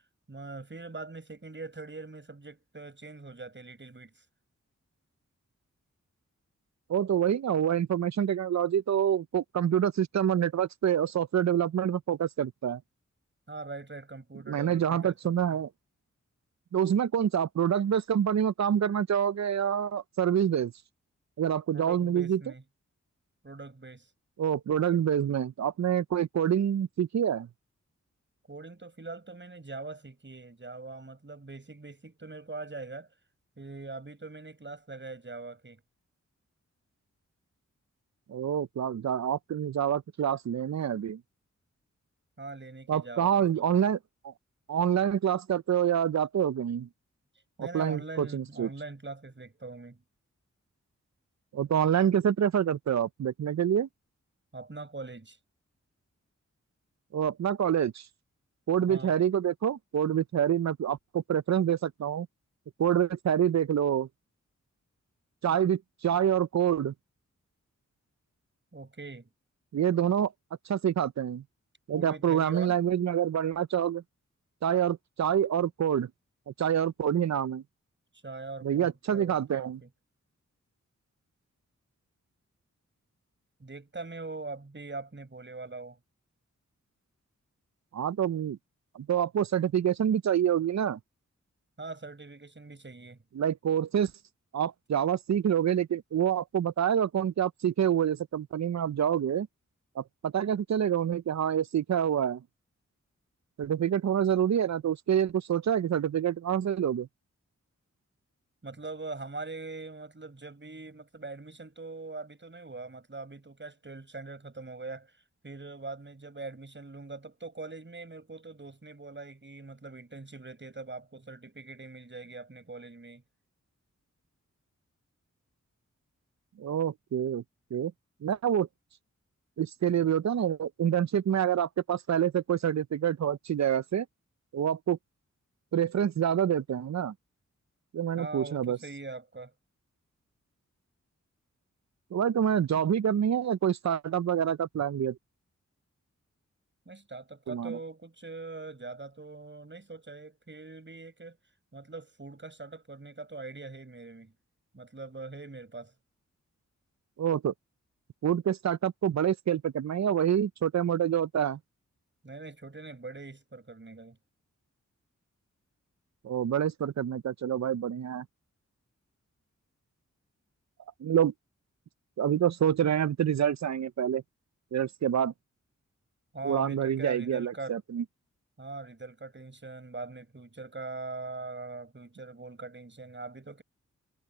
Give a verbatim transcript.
म- फिर बाद में सेकेंड ईयर थर्ड ईयर में सब्जेक्ट चेंज हो जाते लिटिल बिट्स। वो तो वही ना हुआ, इंफॉर्मेशन टेक्नोलॉजी तो कंप्यूटर सिस्टम और नेटवर्क्स पे और सॉफ्टवेयर डेवलपमेंट पे फोकस करता है। हाँ राइट राइट, कंप्यूटर मैंने जहां डेवलपमेंट है। तक सुना है, तो उसमें कौन सा आप प्रोडक्ट बेस्ड कंपनी में काम करना चाहोगे या सर्विस बेस्ड, अगर आपको जॉब प्रोडक्ट बेस मिलेगी तो? में। Product base. ओ, प्रोडक्ट बेस्ड में तो आपने कोई कोडिंग सीखी है? कोडिंग तो फिलहाल तो मैंने जावा सीखी है। जावा मतलब बेसिक बेसिक तो मेरे को आ जाएगा। फिर अभी तो मैंने क्लास लगाया जावा के। ओ क्लास जा, आपने जावा की क्लास लेने हैं अभी? हाँ लेने तो के आप जावा कहाँ, की क्लास। ऑनलाइन ऑनलाइन क्लास करते हो या जाते हो कहीं नहीं नहीं, offline online coaching institute? Online classes देखता हूँ मैं। वो तो ऑनलाइन कैसे प्रेफर करते हो आप देखने के लिए? अपना कॉलेज। वो अपना कॉलेज। कोड विथ हाँ। हैरी को देखो, कोड विथ हैरी मैं आपको प्रेफरेंस दे सकता हूँ। कोड विथ हैरी देख लो। चाय विथ चाय और कोड, ओके। ये दोनों अच्छा सिखाते हैं। लाइक कोड आप विथ हैरी प्रोग्रामिंग और। लैंग्वेज में अगर बढ़ना चाहोगे, चाय और चाय और कोड, चाय और कोड ही नाम है। चाय और भैया कोड अच्छा का, सिखाते ओके हैं। ओके। देखता मैं वो, अब भी आपने बोले वाला हो। हाँ तो तो आपको सर्टिफिकेशन भी चाहिए होगी ना? हाँ सर्टिफिकेशन भी चाहिए। लाइक कोर्सेस, आप जावा सीख लोगे लेकिन वो आपको बताएगा कौन कि आप सीखे हुए? जैसे कंपनी में आप जाओगे, अब पता कैसे चलेगा उन्हें कि हाँ ये सीखा हुआ है? सर्टिफिकेट होना जरूरी है ना, तो उसके लिए कुछ सोचा है कि सर्टिफिकेट कहाँ से लोगे? मतलब हमारे, मतलब जब भी मतलब एडमिशन तो अभी तो नहीं हुआ। मतलब अभी तो क्या ट्वेल्थ स्टैंडर्ड खत्म हो गया। फिर बाद में जब एडमिशन लूंगा तब तो कॉलेज में मेरे को तो दोस्त ने बोला है कि मतलब इंटर्नशिप रहती है तब आपको सर्टिफिकेट ही मिल जाएगी अपने कॉलेज में। Okay okay. ना वो इसके लिए भी होता है ना, इंटर्नशिप में अगर आपके पास पहले से कोई सर्टिफिकेट हो अच्छी जगह से, तो वो आपको प्रेफरेंस ज्यादा देते हैं ना। ये मैंने हाँ वो पूछा तो बस। सही है आपका। तो भाई तुम्हें जॉब ही करनी है या कोई स्टार्टअप वगैरह का प्लान भी है मैं स्टार्टअप का तो तुम्हारा? कुछ ज़्यादा तो नहीं सोचा है। फिर भी एक मतलब फूड का स्टार्टअप करने का तो आइडिया है मेरे में। मतलब है मेरे पास। ओ तो फूड के स्टार्टअप को बड़े स्केल पे करना है या वही छोटे मोटे जो होता है? नहीं नहीं, छोटे नहीं बड़े इस पर करने का है। ओ बड़े इस पर करने का, चलो भाई बढ़िया है। हम लोग अभी तो सोच रहे हैं, अभी तो रिजल्ट्स आएंगे पहले, रिजल्ट्स के बाद हाँ उड़ान अभी तो भरी क्या जाएगी रिजल्ट अलग का। से अपनी। हाँ रिजल्ट का टेंशन, बाद में फ्यूचर का, फ्यूचर गोल का टेंशन। अभी तो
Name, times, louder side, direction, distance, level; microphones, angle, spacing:
voice 1, 0.3-4.2 13.5-15.6 21.7-22.6 23.4-24.1 28.5-33.1 33.6-35.8 42.4-43.7 47.6-50.0 54.5-55.4 58.9-59.2 68.7-69.3 71.9-72.8 78.1-79.9 83.6-86.0 91.8-93.2 108.6-123.2 138.2-139.5 146.9-151.4 151.7-154.3 154.7-155.9 162.2-164.2 176.3-177.7 178.6-183.6, right 3 dB, 40° right, 7.3 m, -42 dB
voice 2, 6.9-12.8 14.5-15.7 16.7-20.7 21.4-22.4 24.4-27.5 38.3-41.2 42.9-44.0 44.2-44.3 44.7-46.9 47.6-48.7 51.5-53.9 57.1-58.1 58.7-62.3 62.8-64.1 65.4-66.9 69.7-70.3 70.7-71.4 71.9-74.0 74.6-76.1 76.5-77.6 78.6-79.8 87.9-88.6 88.9-91.0 93.3-94.1 94.5-99.5 100.0-102.4 103.6-107.1 126.6-127.4 127.7-127.9 128.2-128.7 129.6-134.1 134.5-135.0 135.7-137.1 137.9-138.8 142.1-145.2 147.5-147.8 157.2-157.5 158.2-161.6 166.2-168.3 171.0-171.3 172.2-174.2 174.7-175.3 176.4-178.0, right 9 dB, 65° right, 0.5 m, -27 dB
wide cardioid pair, 60°, 30 cm